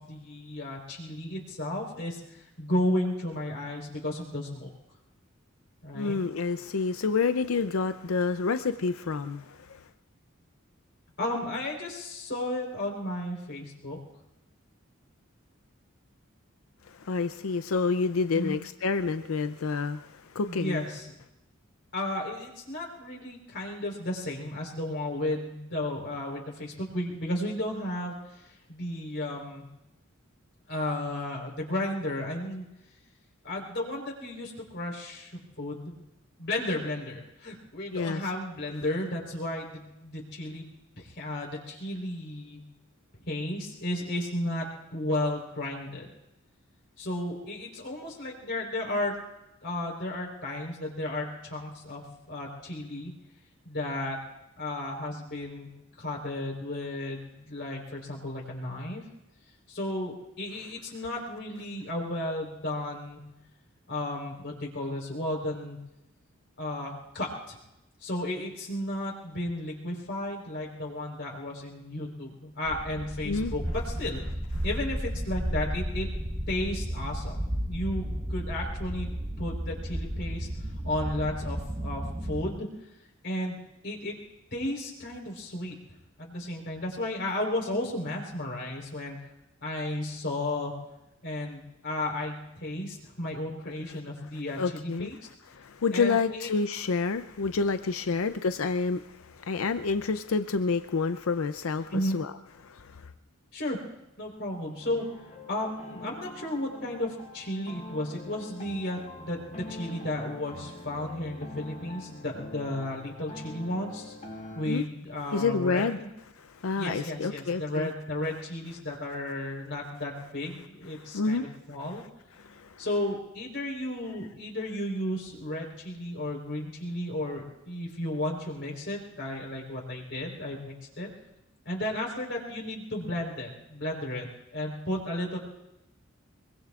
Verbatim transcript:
the uh, chili itself is going through my eyes because of the smoke, right? Mm, I see. So where did you got the recipe from? Um, I just saw it on my Facebook. Oh, I see. So you did an Mm, experiment with uh, cooking. yes. Uh, it's not really kind of the same as the one with the uh, with the Facebook we, because we don't have the um, uh, the grinder. I mean, uh, the one that you use to crush food, blender, blender. We don't Yes. have blender. That's why the, the chili uh, the chili paste is is not well grinded. So i- it's almost like there there are uh, there are times that there are chunks of uh, chili that uh, has been cutted with, like, for example, like a knife. So i i- it's not really a well done, um, what they call this, well done uh, cut. So i- it's not been liquefied like the one that was in YouTube uh, and Mhm. Facebook. But still, even if it's like that, it, it tastes awesome. You could actually put the chili paste on lots of, of food, and it, it tastes kind of sweet at the same time. That's why I, I was also mesmerized when I saw and uh, I taste my own creation of the uh, chili Okay. paste. Would you And like it, to share? Would you like to share? Because I am I am interested to make one for myself as well. mhm. Sure, no problem. So, um, I'm not sure what kind of chili it was. It was the uh, the the chili that was found here in the Philippines, the the little chili ones Hmm? with Is it uh red. red? Ah, I Yes, see. yes, yes. Okay, The okay. red the red chilies that are not that big. It's kind of Mm-hmm. small. So either you either you use red chili or green chili, or if you want to mix it, I, like what I did, I mixed it, and then after that you need to blend it, blender it, and put a little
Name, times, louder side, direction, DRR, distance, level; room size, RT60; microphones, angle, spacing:
voice 1, 0.0-4.7 5.8-6.2 11.2-14.0 18.3-18.6 20.5-21.1 21.9-28.1 28.7-29.6 30.7-32.6 33.4-35.9 36.4-40.6 41.0-42.6 43.3-46.1 47.0-49.1 49.6-53.1 53.6-54.2 54.6-55.7 56.0-59.0 59.7-63.2 63.9-65.8 66.6-67.6 68.0-74.2 74.6-76.1 76.5-79.1 79.4-80.5 80.8-82.7 83.2-84.1 84.5-85.8 86.2-89.2 89.6-90.7 91.2-95.2 95.9-96.5 101.9-102.2 103.5-103.8 104.2-105.0 105.5-107.1 107.3-114.1 114.6-116.1 116.8-122.0 122.8-131.1 131.7-135.4, left 1 dB, 55° left, 0 dB, 4.1 m, -33 dB
voice 2, 5.9-9.9 16.9-20.8 37.9-38.2 73.2-73.5 94.6-102.3 102.6-103.1 114.6-114.8 115.3-116.0 116.4-117.9 120.9-121.6 121.9-122.0 122.4-122.8, left 4 dB, 85° left, 10 dB, 0.5 m, -29 dB
sound 1, 72.6-82.5, equal, 30° right, 1.2 m, -33 dB
sound 2, 104.8-114.6, left 1 dB, 35° left, 1.5 m, -44 dB
25.0 x 23.0 x 2.5 m, 0.91 s
head